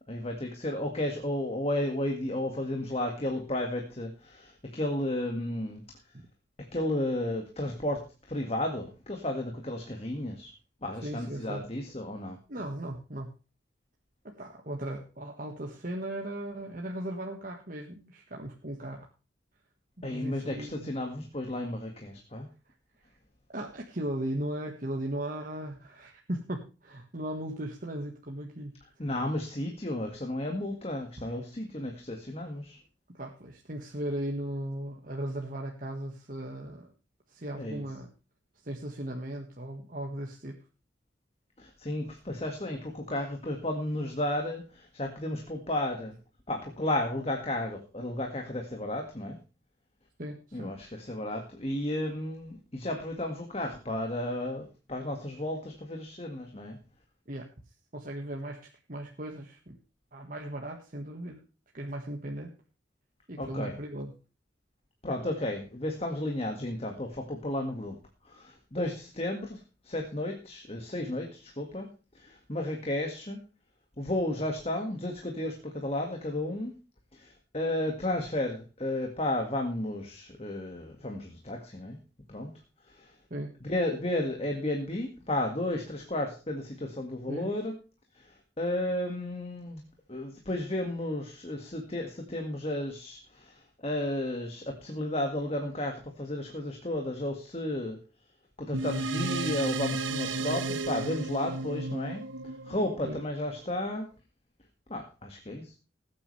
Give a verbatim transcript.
Aí vai ter que ser, ou, queres, ou, ou, é, ou, é, ou fazemos lá aquele private, aquele, hum, aquele transporte privado que eles fazem com aquelas carrinhas. Pá, acho que há necessidade sim. disso ou não? Não, não, não. Epá, outra alta cena era, era reservar um carro mesmo, ficarmos com um carro. Aí, mas é que estacionávamos depois lá em Marrakech, pá? Ah, aquilo ali não é, aquilo ali não há... Não há multas de trânsito como aqui. Não, mas sítio, a questão não é a multa, a questão é o sítio onde é que estacionamos. Pá, pois, tem que se ver aí no, a reservar a casa se, se há alguma, é se tem estacionamento ou algo desse tipo. Sim, pensaste bem, porque o carro depois pode nos dar, já podemos poupar, pá, porque lá alugar carro, alugar carro deve ser barato, não é? Sim, sim. Eu acho que deve ser barato. E, hum, e já aproveitamos o carro para, para as nossas voltas para ver as cenas, não é? Yeah. Consegues ver mais, mais coisas, mais barato, sem dúvida. Ficas mais independente. E aquilo não é perigoso. Pronto, ok. Vê se estamos alinhados então, para, para pôr lá no grupo. dois de setembro, sete noites, seis noites, desculpa. Marrakech. O voo já está, duzentos e cinquenta euros para cada lado, a cada um. Uh, transfer, uh, pá, vamos, uh, vamos de táxi, não é? Pronto. Sim. Ver, ver Airbnb, pá, dois, três quartos, depende da situação do valor. Um, depois vemos se, te, se temos as, as, a possibilidade de alugar um carro para fazer as coisas todas ou se contratamos guia ou vamos por nós próprios, pá, vemos lá depois, não é? Roupa também já está, pá, acho que é isso.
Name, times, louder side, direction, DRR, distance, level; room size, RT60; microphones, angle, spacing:
voice 1, 0.1-5.8 6.7-10.5 10.8-12.4 20.0-22.5 29.0-32.8 37.5-37.8 41.6-46.2 46.5-49.4 50.5-56.8 63.4-63.7 65.0-68.0 68.2-71.9 72.1-73.4 74.0-76.7 77.1-82.0 82.3-82.5 82.9-83.2 83.6-87.7 88.1-89.8 90.1-98.0 98.6-104.1 104.9-105.7, left 1 dB, 30° left, 3 dB, 2.0 m, -33 dB
voice 2, 11.0-11.6 12.5-13.3 14.2-19.1 20.0-20.9 23.5-28.7 33.1-36.9 37.3-38.1 38.6-40.6 50.2-50.7 57.3-57.5 57.9-58.6 58.9-59.8 60.1-61.4 61.7-62.5 63.3-64.1 83.3-83.6 87.3-87.5 103.0-103.2, right 1 dB, 45° right, 1 dB, 1.7 m, -37 dB
sound 1, 98.7-103.5, right 3 dB, 85° right, 1.0 m, -33 dB
20.5 x 8.7 x 3.3 m, 0.32 s
head